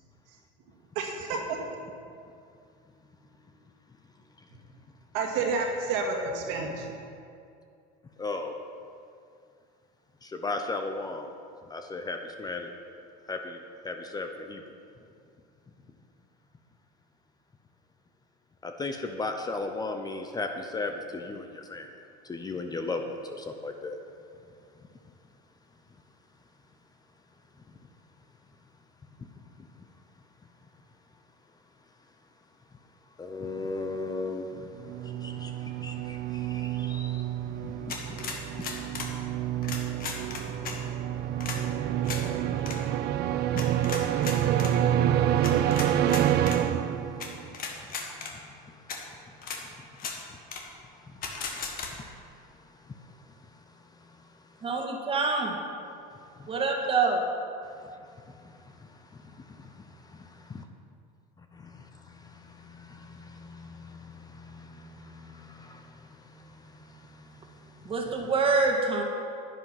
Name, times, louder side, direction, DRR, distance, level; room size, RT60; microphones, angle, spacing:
voice 1, 1.0-1.8 5.1-6.9, right 4 dB, 70° right, 1 dB, 2.1 m, -30 dB
voice 2, 8.2-8.6 10.2-11.3 11.7-12.7 13.3-14.6 18.6-21.9 22.3-24.0 29.6-29.7 33.2-34.7 35.0-38.9 39.7-39.8 40.3-40.4 40.8-40.9 41.5-41.7 42.5-44.5 44.9-45.0 49.0-49.2 50.3-50.4 56.4-56.5 58.4-59.4 60.5-60.6 61.5-67.9, left 3 dB, 20° left, 5 dB, 0.8 m, -38 dB
sound 1, 34.8-47.4, right 11 dB, 50° right, 0.6 m, -28 dB
sound 2, 37.9-39.1 39.6-40.8 41.4-41.6 42.0-42.2 42.6-42.8 43.6-44.7 45.4-46.6 47.2-47.3 47.5-48.3 48.9-49.0 49.4-49.6 50.0-50.2 50.5-50.6 51.2-51.9, left 5 dB, 45° left, 1.7 m, -36 dB
voice 3, 54.6-55.6 56.5-57.2 67.9-69.0, right 4 dB, 25° right, 0 dB, 1.9 m, -26 dB
10.5 x 10.0 x 5.9 m, 2.4 s
supercardioid pair, 115°, 21 cm